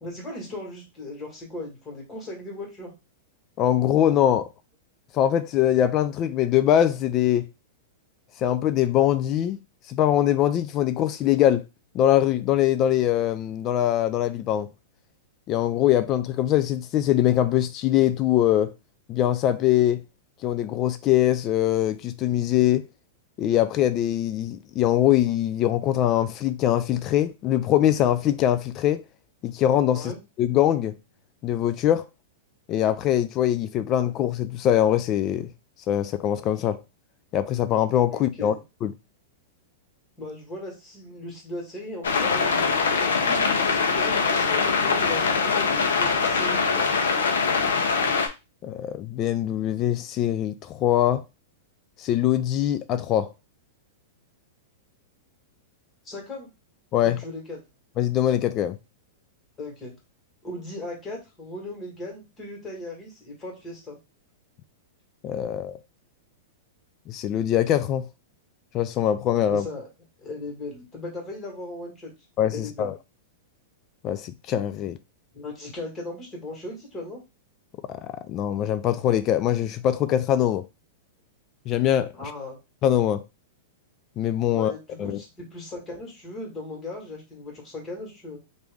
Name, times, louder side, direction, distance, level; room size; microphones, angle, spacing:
voice 1, 0.0-2.9 29.9-30.2 38.1-38.6 40.2-46.9 56.1-56.5 57.0-57.6 59.6-59.9 60.4-64.0 69.5-69.9 70.2-72.1 72.5-72.9 75.3-77.2 82.1-82.6 84.5-88.4, left 2 dB, 20° left, 1.8 m, -37 dB
voice 2, 3.6-4.5 5.1-7.5 8.4-9.6 9.9-11.6 11.9-14.7 15.5-18.7 19.1-20.0 20.4-22.8 23.4-29.0 29.4-30.1 30.4-30.9 31.4-32.1 32.7-35.5 35.9-36.8 37.3-38.5 38.8-38.9 48.6-51.2 52.0-53.3 56.9-57.2 58.0-58.8 65.2-65.8 67.1-68.0 68.7-69.7 72.4-72.9 74.0-75.0 77.9-80.6 81.7-82.1 82.8-83.2 84.2-84.7 85.0-85.2, left 11 dB, 35° left, 0.3 m, -22 dB
sound 1, 42.0-48.3, left 5 dB, 90° left, 0.7 m, -23 dB
3.1 x 2.6 x 3.5 m
hypercardioid pair, 135°, 0 cm